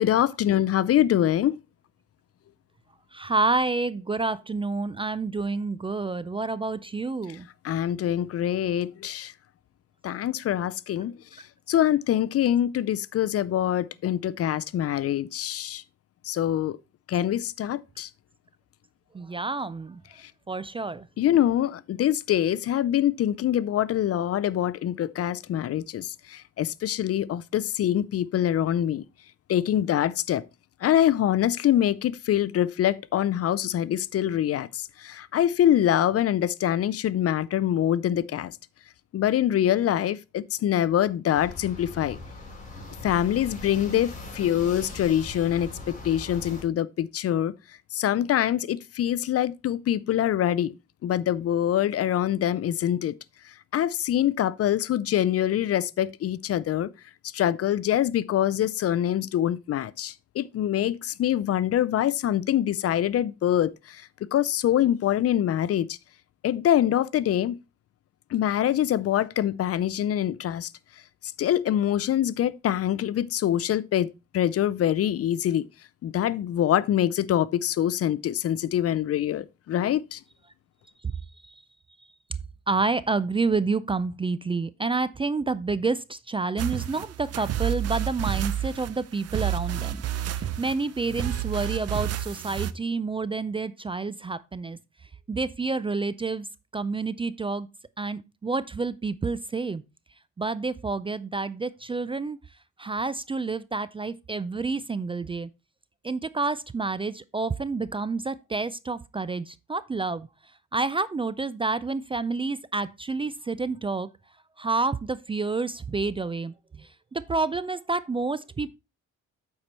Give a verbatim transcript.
Good afternoon. How are you doing? Hi, good afternoon. I'm doing good. What about you? I'm doing great. Thanks for asking. So I'm thinking to discuss about intercaste marriage. So can we start? Yum, for sure. You know, these days have been thinking about a lot about intercaste marriages, especially after seeing people around me taking that step. And I honestly make it feel reflect on how society still reacts. I feel love and understanding should matter more than the caste. But in real life, it's never that simplified. Families bring their fears, tradition, and expectations into the picture. Sometimes it feels like two people are ready, but the world around them isn't it. I've seen couples who genuinely respect each other struggle just because their surnames don't match. It makes me wonder why something decided at birth because so important in marriage. At the end of the day, marriage is about companionship and interest. Still, emotions get tangled with social pe- pressure very easily. That what makes the topic so senti- sensitive and real, right? I agree with you completely. And I think the biggest challenge is not the couple but the mindset of the people around them. Many parents worry about society more than their child's happiness. They fear relatives, community talks, and what will people say. But they forget that their children has to live that life every single day. Intercaste marriage often becomes a test of courage, not love. I have noticed that when families actually sit and talk, half the fears fade away. The problem is that most people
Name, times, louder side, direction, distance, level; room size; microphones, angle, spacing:
voice 1, 0.0-1.6 7.6-9.3 10.0-11.4 11.7-15.8 16.2-16.8 17.1-18.1 20.2-20.3 21.2-29.0 29.5-30.4 30.8-38.6 39.1-42.2 43.0-47.5 47.9-50.7 51.0-53.1 53.7-56.9 57.3-66.0 66.4-67.6 68.3-70.7 71.4-75.6 76.0-80.2, left 11 dB, 50° left, 0.5 m, -24 dB
voice 2, 3.1-7.5 19.1-20.0 20.5-21.1 81.5-81.6 82.7-90.0 90.3-94.8 95.3-96.5 96.7-97.7 98.0-99.8 100.4-102.4 102.8-105.5 106.0-110.3 110.7-114.1 114.6-118.7, right 3 dB, 20° right, 0.3 m, -29 dB
sound 1, 41.3-46.6, left 2 dB, 25° left, 2.8 m, -40 dB
sound 2, 86.6-92.7, right 11 dB, 55° right, 0.6 m, -30 dB
8.5 x 4.5 x 4.2 m
cardioid pair, 90°, 30 cm